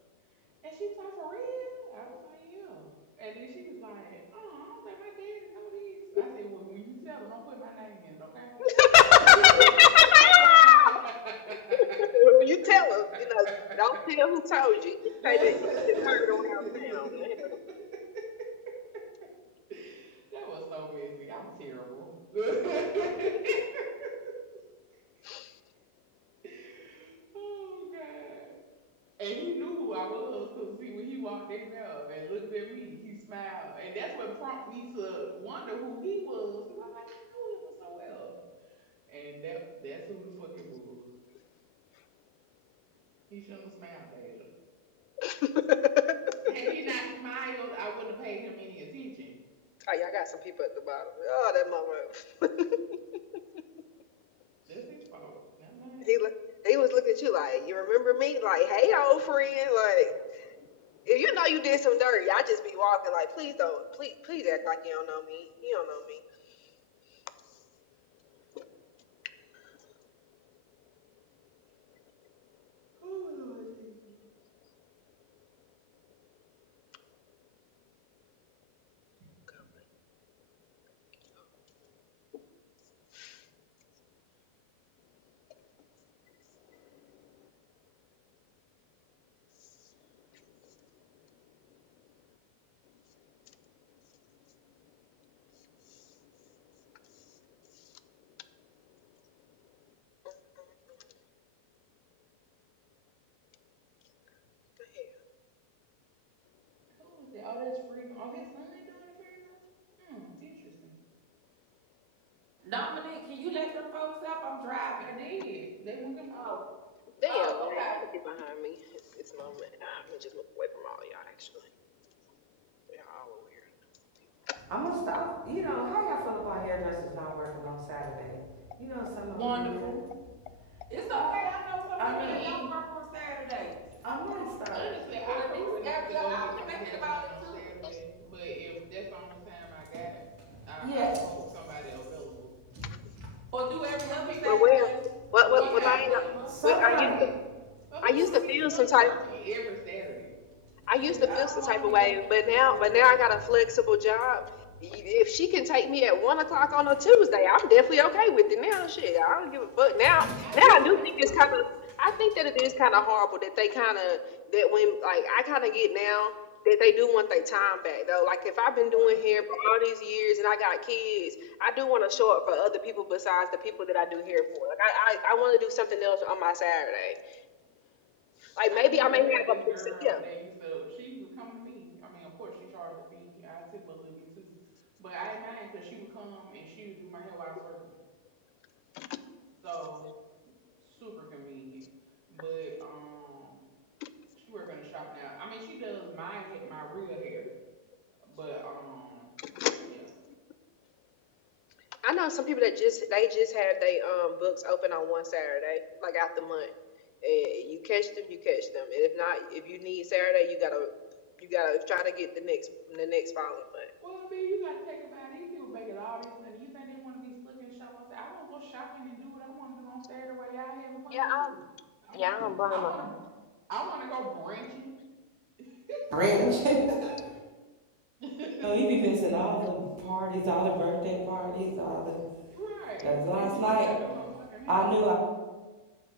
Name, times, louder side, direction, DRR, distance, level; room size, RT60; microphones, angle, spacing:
voice 1, 0.6-2.9 3.2-8.5 9.1-12.0 13.4-14.0 14.6-19.3 19.7-24.4 26.4-28.6 29.2-38.4 39.1-41.1 43.3-44.5 46.5-49.3 54.7-56.2 73.0-74.1 107.0-109.6 110.0-110.9 115.0-116.5 120.0-120.1 132.0-132.7 134.7-140.2 140.7-142.5 144.1-144.6 145.6-146.3 146.6-147.3 147.9-150.3 160.4-161.1 168.9-169.2 178.7-184.5 185.0-187.9 189.6-190.1 190.9-191.8 192.3-193.6 194.4-197.5 198.2-199.3 199.9-200.1 214.0-221.6 222.0-223.3 223.7-224.9 225.6-226.1 228.2-228.7 229.0-229.3 232.5-235.1, right 3 dB, 40° right, 0 dB, 1.4 m, -39 dB
voice 2, 8.6-10.9 12.0-13.5 13.8-14.8 15.3-15.5 16.1-16.6 16.9-17.4 25.3-25.5 45.2-45.8 46.4-46.5 49.9-50.3 50.6-52.2 56.1-56.3 56.6-60.1 61.1-66.2 83.2-83.4 105.0-105.1 117.2-117.8 118.3-118.8 119.3-121.5 122.9-123.4 124.5-124.6 144.5-144.9 145.3-146.2 146.6-147.1 148.0-149.1 150.9-154.5 154.8-160.3 160.5-161.6 162.0-164.2 164.5-166.3 166.7-171.3 171.6-173.5 173.8-177.2 178.6-179.4 180.0-180.2 189.0-189.2 194.0-194.1 199.4-199.7 202.0-206.7 207.2-210.9 211.5-212.6 212.9-213.9 221.1-221.5 222.1-222.9, left 14 dB, 90° left, 14 dB, 2.5 m, -24 dB
voice 3, 112.6-115.1 116.3-116.6 117.3-118.0 129.3-130.0 130.9-133.8 135.3-138.0 143.5-145.0 145.4-146.6 151.0-153.2, right 3 dB, 80° right, -1 dB, 3.8 m, -35 dB
voice 4, 124.7-128.4 128.8-129.7 131.1-131.3 132.0-132.4 134.0-134.9 140.8-141.1 142.8-142.9 143.2-143.3 146.6-147.1 160.2-160.3 226.1-227.2 228.6-232.2 233.0-233.9 234.7-235.1, right 1 dB, 60° right, -2 dB, 3.8 m, -29 dB
11.5 x 4.4 x 8.1 m, 1.2 s
omnidirectional pair, 4.4 m